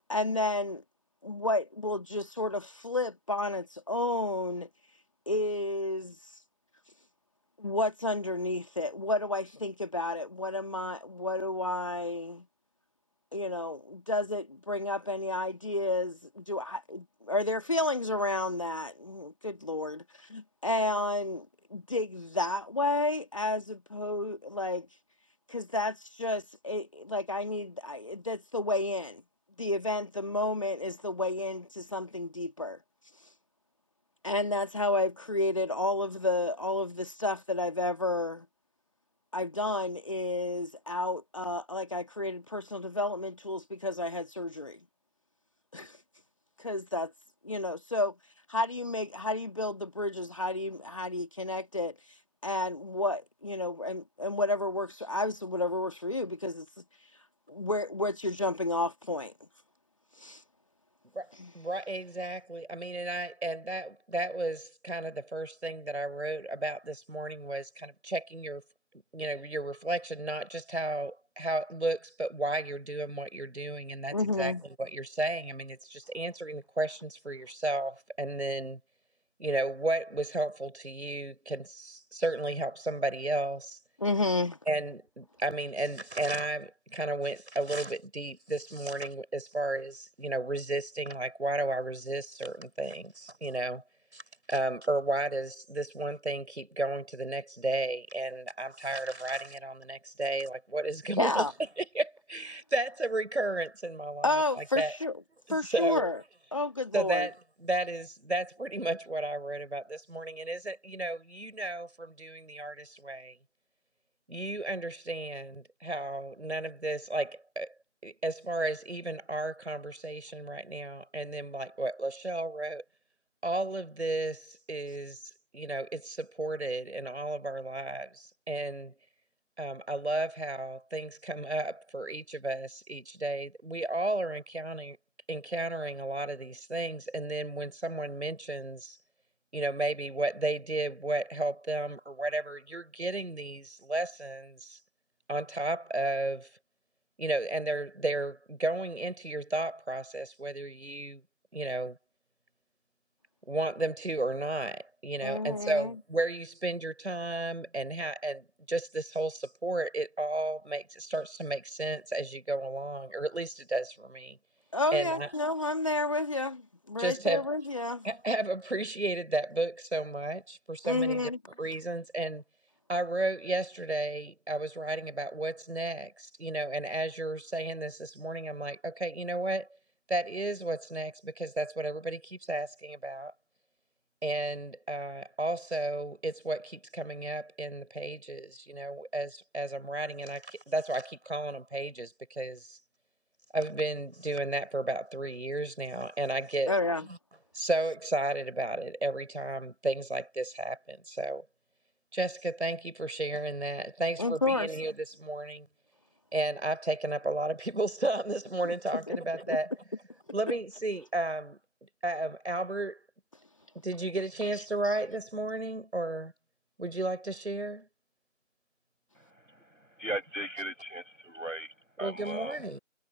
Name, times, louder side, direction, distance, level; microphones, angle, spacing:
voice 1, 0.1-0.8 1.2-4.7 5.3-6.4 7.6-12.4 13.3-21.5 21.7-24.9 25.5-29.2 29.6-32.8 34.2-38.5 39.3-44.8 45.7-46.0 46.6-47.1 47.4-48.1 48.5-51.9 52.4-56.7 57.5-59.3 60.2-60.4 61.3-61.5 74.1-74.6 84.0-84.6 101.2-101.5 104.2-105.1 105.5-106.2 106.5-107.3 155.2-155.9 164.7-166.6 166.9-168.1 170.8-171.4 196.7-197.1 204.2-204.7 208.6-208.7 209.1-209.2 209.5-209.6, left 2 dB, 25° left, 2.1 m, -31 dB
voice 2, 61.5-68.6 69.1-78.8 79.4-83.8 84.7-93.8 94.1-94.2 94.5-101.5 101.8-104.9 105.5-106.1 106.9-107.3 107.6-113.4 114.3-117.7 118.0-122.8 123.4-125.2 125.5-128.9 129.6-135.0 135.3-139.0 139.5-144.8 145.3-146.5 147.2-151.2 151.5-152.0 153.5-164.4 164.9-165.3 167.0-167.5 168.0-171.3 171.6-172.4 172.9-179.7 180.1-183.3 184.2-192.8 193.5-196.7 197.1-197.2 197.5-201.4 202.1-205.7 206.3-209.7 210.3-211.6 212.0-213.0 213.8-216.3 216.8-217.9 222.0-222.8, right 2 dB, 60° right, 6.7 m, -33 dB
voice 3, 219.2-222.6, right 1 dB, 85° right, 7.3 m, -38 dB
figure-of-eight pair, 165°, 38 cm